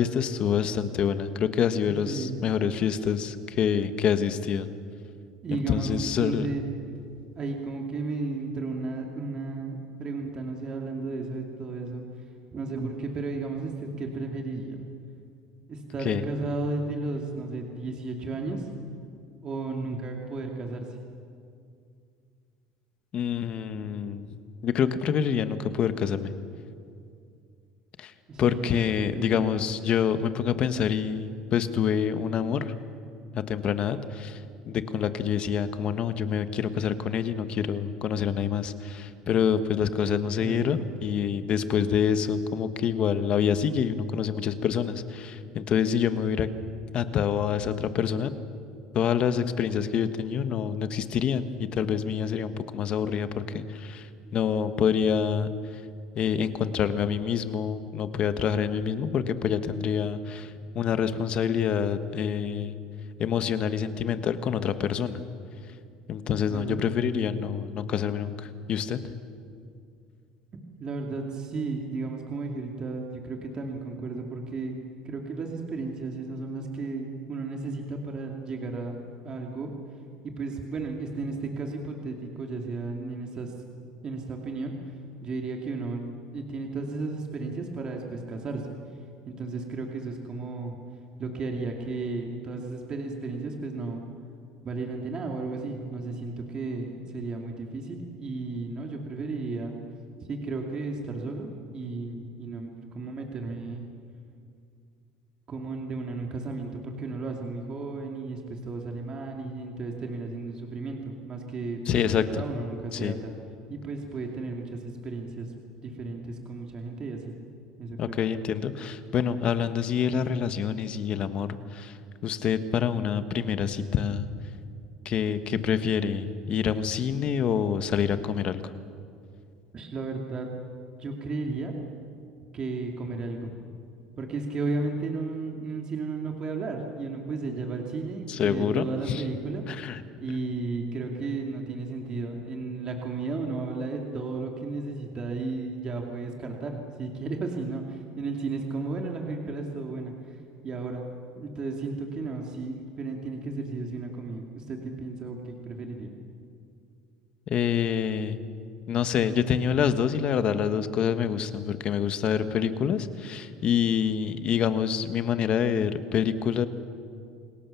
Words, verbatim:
Esta estuvo bastante buena. Creo que ha sido de las mejores fiestas que, que he asistido. Y Entonces, digamos, no solo- sé, ahí como que me entró una, una pregunta, no sé, hablando de eso, de todo eso, no sé por qué, pero digamos, ¿usted qué preferiría? ¿Estar ¿qué? casado desde los, no sé, dieciocho años o nunca poder casarse? Mm, yo creo que preferiría nunca poder casarme. Sí, Porque, digamos, yo me pongo a pensar y pues tuve un amor a temprana edad de con la que yo decía, como no, yo me quiero casar con ella y no quiero conocer a nadie más. Pero pues las cosas no se dieron y después de eso como que igual la vida sigue y uno conoce muchas personas. Entonces si yo me hubiera atado a esa otra persona, todas las experiencias que yo he tenido no, no existirían y tal vez mi vida sería un poco más aburrida porque no podría eh, encontrarme a mí mismo, no podría trabajar en mí mismo porque pues ya tendría una responsabilidad eh, emocional y sentimental con otra persona. Entonces, no, yo claro. preferiría no, no casarme nunca. ¿Y usted? La verdad sí, digamos como dije ahorita, yo creo que también concuerdo porque creo que las experiencias esas son las que uno necesita para llegar a, a algo y pues bueno, este, en este caso hipotético, ya sea en estas, en esta opinión, yo diría que uno eh, tiene todas esas experiencias para después casarse. Entonces creo que eso es como lo que haría que todas esas exper- experiencias pues no valieran de nada o algo así. No sé, siento que sería muy difícil y no, yo preferiría. Sí, creo que estar solo y, y no como meterme como en- de una en un casamiento porque uno lo hace muy joven y después todo sale mal y entonces termina siendo un sufrimiento, más que Sí, pues la exacto. verdad uno nunca se ata Sí. y pues puede tener muchas experiencias diferentes con mucha gente y así, eso creo Ok, que. entiendo. Bueno, hablando así de las relaciones y el amor, ¿usted para una primera cita, qué, qué prefiere? ¿Ir a un cine o salir a comer algo? Ush, la verdad, yo creería que comer algo. Porque es que obviamente en un, en un cine uno no puede hablar y uno pues se lleva al cine, ve ¿Seguro? toda la película y creo que no tiene sentido. En la comida uno habla de todo lo que necesita y ya puede descartar si quiere o si no. En el cine es como, bueno, la película estuvo buena y ahora. Entonces siento que no, sí, pero tiene que ser sí o sí una comida. ¿Usted qué piensa o qué preferiría? Eh, no sé, yo he tenido las dos y la verdad las dos cosas me gustan porque me gusta ver películas y, y digamos mi manera de ver películas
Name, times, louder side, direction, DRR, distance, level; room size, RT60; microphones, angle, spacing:
voice 1, 0.0-4.7 5.5-6.5 16.0-16.2 23.1-24.3 24.6-26.3 28.0-28.1 28.4-32.7 33.3-34.4 34.6-46.5 46.9-48.3 48.9-55.5 56.1-62.7 63.2-65.2 66.1-69.0 111.8-112.4 112.9-113.1 118.0-122.0 122.2-124.3 125.0-128.6 138.3-139.2 139.7-140.0 157.5-158.4 158.9-166.7, left 8 dB, 45° left, 11 dB, 1.4 m, -27 dB
voice 2, 2.1-2.4 5.4-5.9 6.2-6.7 7.3-12.0 12.5-14.9 15.7-18.7 19.4-20.9 28.3-28.9 29.1-29.5 34.5-34.6 40.4-41.0 66.5-66.9 70.8-74.8 75.0-79.0 79.2-79.7 80.2-83.5 84.0-84.7 85.2-86.0 86.3-88.7 89.3-90.8 91.2-94.0 94.6-99.7 100.3-103.8 105.5-113.3 113.7-115.5 115.8-117.3 117.8-118.2 129.7-130.5 131.0-131.8 132.5-133.6 134.2-139.6 140.2-150.4 150.6-151.0 151.4-156.1, right 3 dB, 35° right, 1 dB, 2.6 m, -34 dB
28.0 x 18.0 x 7.1 m, 2.4 s
supercardioid pair, 110°, 2 cm